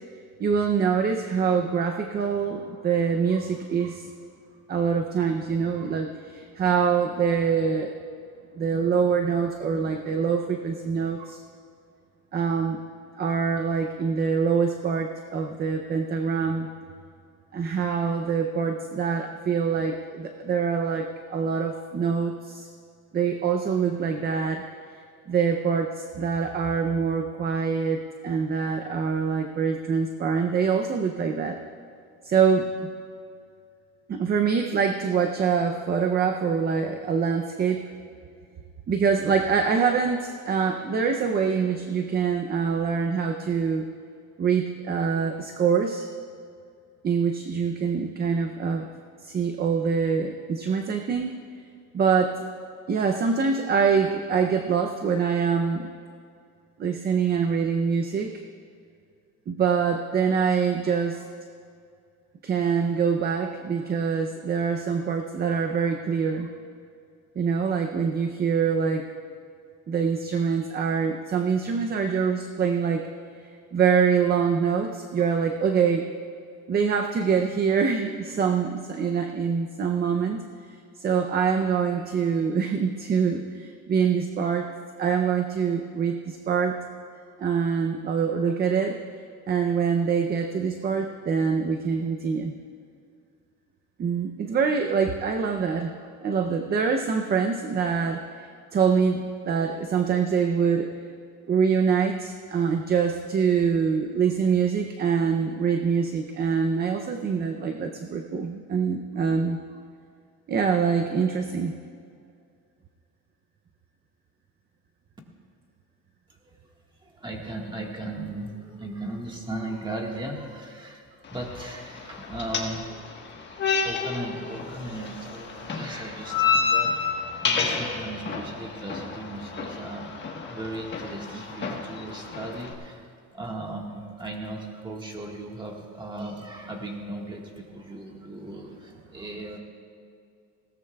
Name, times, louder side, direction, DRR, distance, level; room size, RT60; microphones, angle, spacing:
voice 1, 0.4-4.1 4.7-7.9 8.5-11.4 12.3-12.8 13.2-16.7 17.5-22.7 23.1-24.6 25.3-31.6 32.2-32.7 34.1-37.8 38.9-43.9 44.4-46.1 47.0-48.9 49.2-51.3 51.9-52.4 52.9-55.9 56.8-58.4 59.5-61.2 62.4-66.5 67.4-69.1 69.9-73.1 73.7-76.1 76.7-80.4 81.0-84.7 85.0-86.9 87.4-89.0 89.5-92.5 94.0-95.9 96.2-100.9 101.5-109.6 110.5-111.7, right 6 dB, 30° right, 5 dB, 0.6 m, -25 dB
voice 2, 117.0-123.1 123.8-133.0 133.3-139.6, right 2 dB, 15° right, 0 dB, 1.6 m, -37 dB
sound 1, 121.2-132.7, left 5 dB, 35° left, 1.3 m, -30 dB
20.0 x 17.0 x 2.3 m, 2.3 s
cardioid pair, 160°, 31 cm